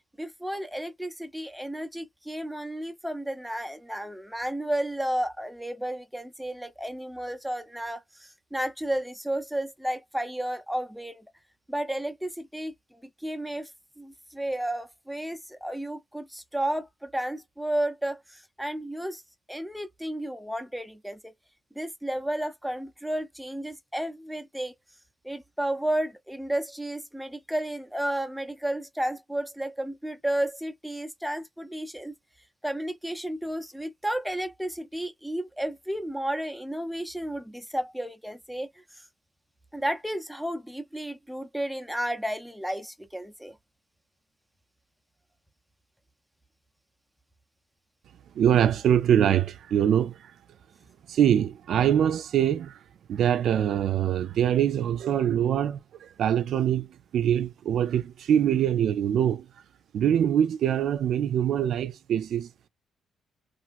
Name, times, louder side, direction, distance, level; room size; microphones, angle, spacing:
voice 1, 0.2-11.2 11.7-13.7 14.0-19.2 19.5-21.3 21.7-24.7 25.2-32.1 32.6-38.7 38.9-39.0 39.7-43.6, right 1 dB, ahead, 0.6 m, -32 dB
voice 2, 48.3-50.3 51.1-52.8 53.1-59.5 59.9-62.5, right 9 dB, 70° right, 0.5 m, -24 dB
2.9 x 2.5 x 2.4 m
cardioid pair, 90°, 0 cm